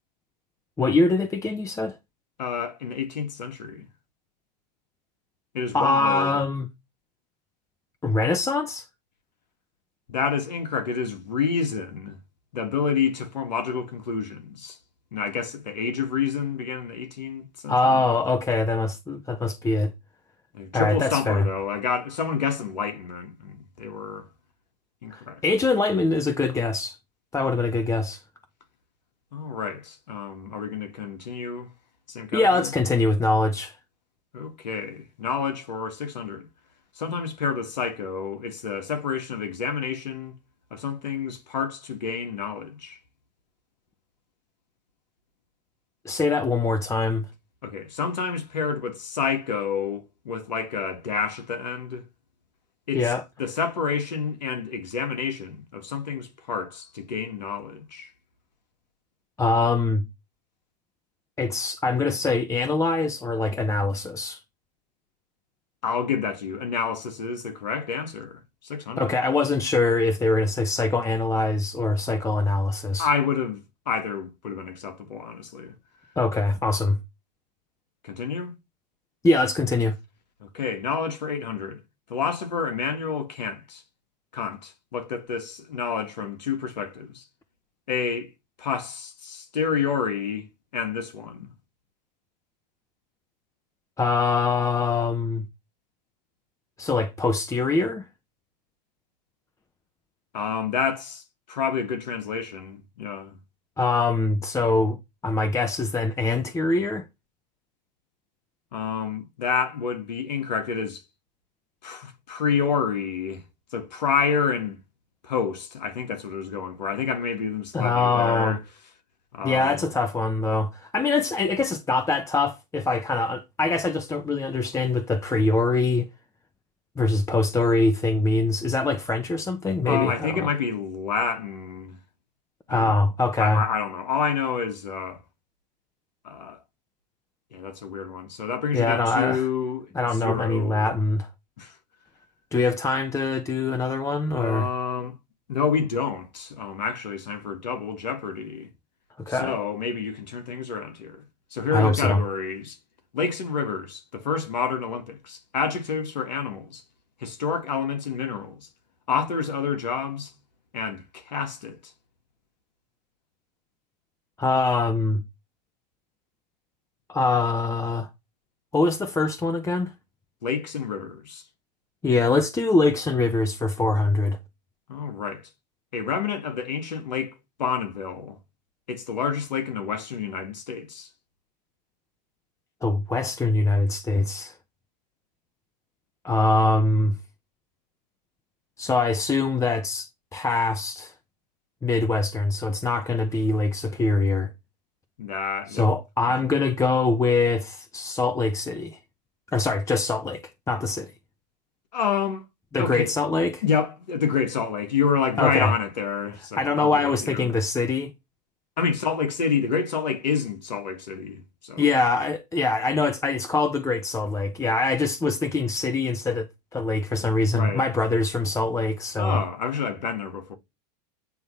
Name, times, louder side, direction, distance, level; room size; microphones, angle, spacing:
voice 1, 0.8-2.0 5.7-6.7 8.0-8.9 17.7-19.9 20.7-21.5 25.1-27.0 27.3-28.2 32.3-33.8 46.0-47.3 52.9-53.2 59.4-60.1 61.4-64.4 69.0-73.1 76.2-77.0 79.2-80.0 94.0-95.5 96.8-98.1 103.8-105.0 105.2-107.1 117.7-118.6 119.4-126.1 127.0-130.5 132.7-133.6 138.7-139.5 139.9-141.3 142.5-144.7 149.3-149.5 151.7-152.2 164.4-165.2 167.1-168.1 168.7-169.9 172.0-174.4 182.8-184.5 186.2-187.2 188.8-191.1 191.8-194.5 195.7-199.0 199.5-201.1 202.7-203.6 205.4-205.7 206.6-208.1 211.8-219.4, left 3 dB, 15° left, 0.9 m, -23 dB
voice 2, 2.4-3.9 5.5-6.4 10.1-12.2 12.5-14.8 15.1-18.0 20.5-24.3 25.0-25.4 29.3-31.7 32.1-32.7 34.3-36.5 37.0-40.3 40.7-43.0 47.6-52.0 52.9-53.1 53.4-58.1 65.8-69.2 73.0-75.7 78.0-78.5 80.4-81.8 82.1-83.8 84.3-87.3 87.9-88.3 88.6-90.5 90.7-91.5 100.3-101.2 101.5-103.4 108.7-111.0 111.8-113.4 113.7-114.8 115.2-118.6 119.3-119.9 129.9-132.0 132.7-132.9 133.4-135.2 136.2-136.6 137.5-139.9 140.2-141.0 141.6-141.8 144.4-145.2 145.5-148.7 149.3-151.2 151.5-152.8 153.1-156.8 157.2-158.7 159.1-160.3 160.7-161.9 170.4-171.4 174.9-175.5 175.9-178.4 178.9-181.1 195.2-195.9 196.3-196.4 201.9-202.5 202.8-203.1 203.6-207.5 208.8-211.9 217.5-217.9 219.2-220.6, left 6 dB, 90° left, 1.9 m, -28 dB
9.3 x 3.2 x 5.6 m
hypercardioid pair, 110°, 21 cm